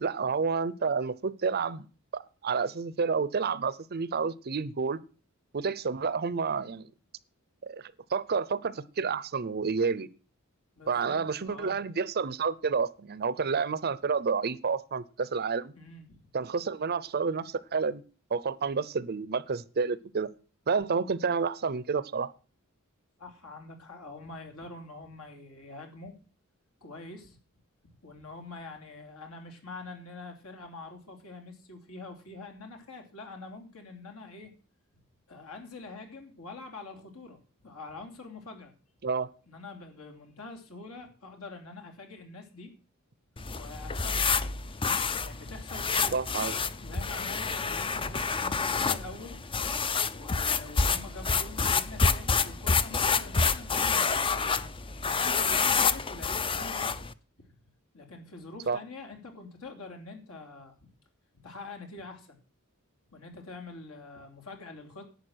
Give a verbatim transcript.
لا، هو انت المفروض تلعب على اساس الفرقه، وتلعب على اساس ان انت عاوز تجيب جول وتكسب. لا هم يعني فكر فكر تفكير احسن وايجابي. فانا بالظبط. بشوف ان اه. الاهلي بيخسر بسبب كده اصلا. يعني هو كان لاعب مثلا فرقه ضعيفه اصلا في كاس العالم، مم. كان خسر منها بسبب نفس الحاله دي. هو فرحان بس بالمركز الثالث وكده. لا، انت ممكن تعمل احسن من كده بصراحه. صح، عندك حق. هما يقدروا ان هما يهاجموا كويس، وان هما يعني انا مش معنى ان انا فرقة معروفة وفيها ميسي وفيها وفيها ان انا خاف. لا، انا ممكن ان انا ايه، آه، انزل اهاجم والعب على الخطورة، على عنصر المفاجأة. اه، ان انا ب- بمنتهى السهولة اقدر ان انا افاجئ الناس دي واكسبها. يعني بتحصل كتير صح عادي. زي ما عملنا في الاول، و- وهم جابوا جول وجبنا التاني، وكنا ممكن ان احنا نكون كسبانين بنسبة قليلة قوي. لكن في ظروف صح تانية انت كنت تقدر ان انت تحقق نتيجة احسن، وان انت تعمل آه، مفاجأة للخط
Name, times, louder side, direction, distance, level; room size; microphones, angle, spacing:
voice 1, 0.0-1.9 2.1-5.0 5.5-6.9 7.6-7.8 8.1-10.1 10.9-15.7 16.3-18.0 18.3-20.3 20.7-22.3 39.0-39.3 46.1-46.6 58.7-58.8, right 5 dB, 45° right, 0.6 m, -29 dB
voice 2, 10.7-11.8 15.7-16.2 23.2-26.1 26.8-27.4 28.0-34.5 35.3-38.7 39.5-42.7 43.5-44.5 45.0-46.2 46.8-49.4 50.1-54.7 55.0-57.1 57.4-57.5 57.9-60.9 61.4-62.4 63.1-65.0, left 3 dB, 70° left, 3.2 m, -45 dB
sound 1, 43.4-57.1, left 5 dB, 25° left, 0.5 m, -28 dB
11.5 x 8.2 x 6.3 m
head